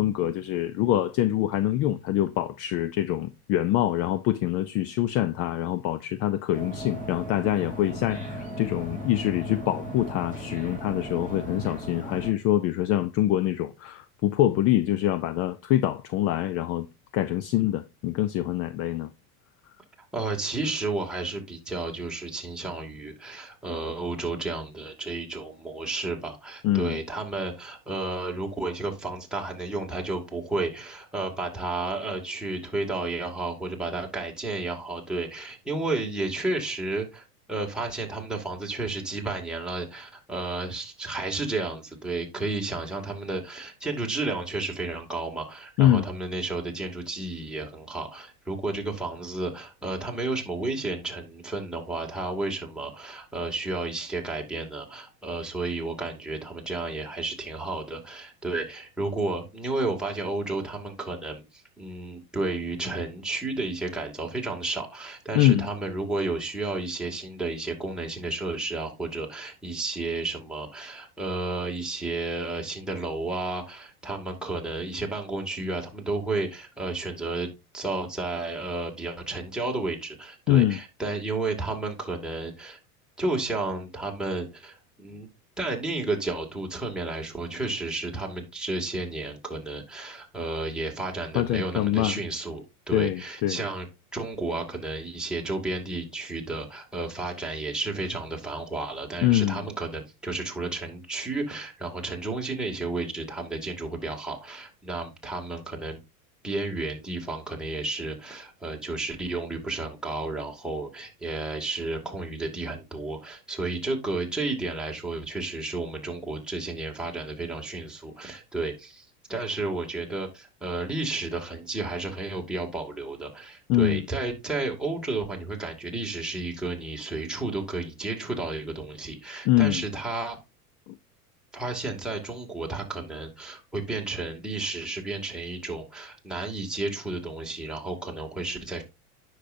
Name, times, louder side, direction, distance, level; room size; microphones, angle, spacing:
voice 1, 0.0-16.9 17.1-19.1 26.6-27.0 45.8-46.1 65.3-65.7 80.5-80.8 91.3-92.2 92.9-93.6 99.2-99.7 123.7-124.0 129.5-129.8 130.9-131.0, left 13 dB, 35° left, 0.4 m, -25 dB
sound 1, 6.5-12.3, equal, 15° left, 3.9 m, -36 dB
voice 2, 20.1-82.8 83.2-85.3 85.6-93.9 94.1-106.0 106.4-130.4 131.5-138.8, right 2 dB, ahead, 2.3 m, -32 dB
9.8 x 6.5 x 2.6 m
hypercardioid pair, 115°, 46 cm